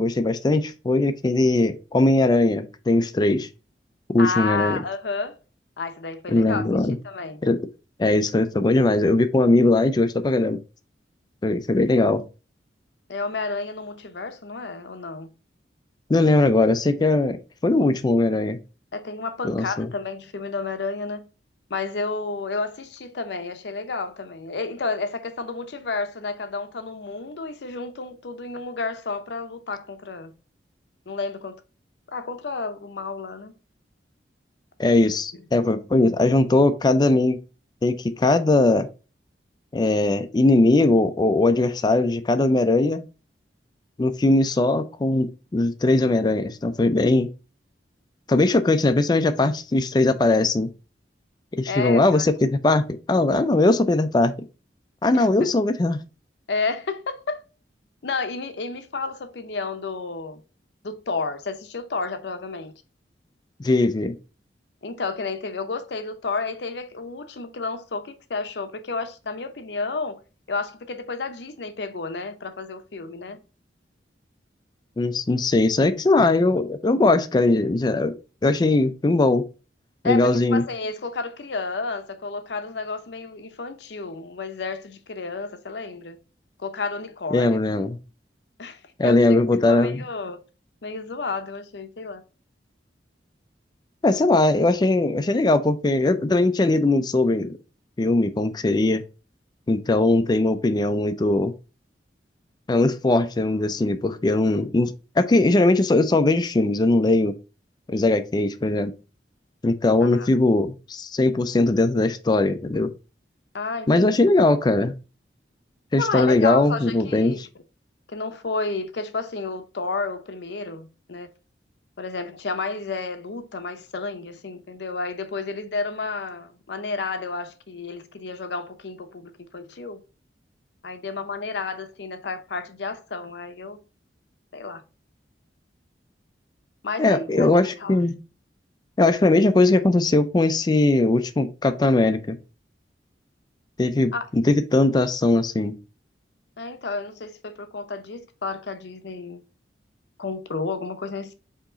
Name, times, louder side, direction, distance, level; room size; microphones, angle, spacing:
voice 1, 0.0-3.5 4.1-4.8 6.3-7.0 7.4-7.6 8.0-10.6 11.4-12.2 16.1-18.6 19.4-19.9 34.8-37.4 37.8-38.9 39.7-43.0 44.0-47.3 48.3-50.7 51.5-54.3 55.0-56.0 63.6-64.2 75.0-78.2 78.4-79.4 80.0-80.6 87.3-88.0 89.0-90.0 94.0-97.6 98.0-99.0 99.7-101.5 102.7-107.3 107.9-108.9 109.6-112.9 113.9-115.0 115.9-117.5 137.0-138.2 139.0-142.4 143.8-145.7, left 2 dB, 25° left, 0.4 m, -20 dB
voice 2, 4.2-5.4 5.8-6.7 7.0-7.4 13.1-15.3 18.9-21.2 21.7-30.3 31.1-31.6 32.1-33.5 35.3-35.4 51.7-52.3 55.1-55.3 56.5-57.4 58.0-60.4 60.8-62.7 64.8-70.2 70.5-73.4 76.2-76.3 80.0-86.2 86.6-87.6 88.6-89.2 89.7-90.4 90.8-92.2 110.0-110.3 113.5-114.1 116.0-117.4 118.1-121.3 122.0-130.0 130.8-133.8 134.5-134.8 136.8-137.5 137.8-138.0 144.1-144.3 146.6-149.4 150.2-151.4, left 4 dB, 70° left, 0.6 m, -31 dB
4.7 x 2.9 x 3.9 m
head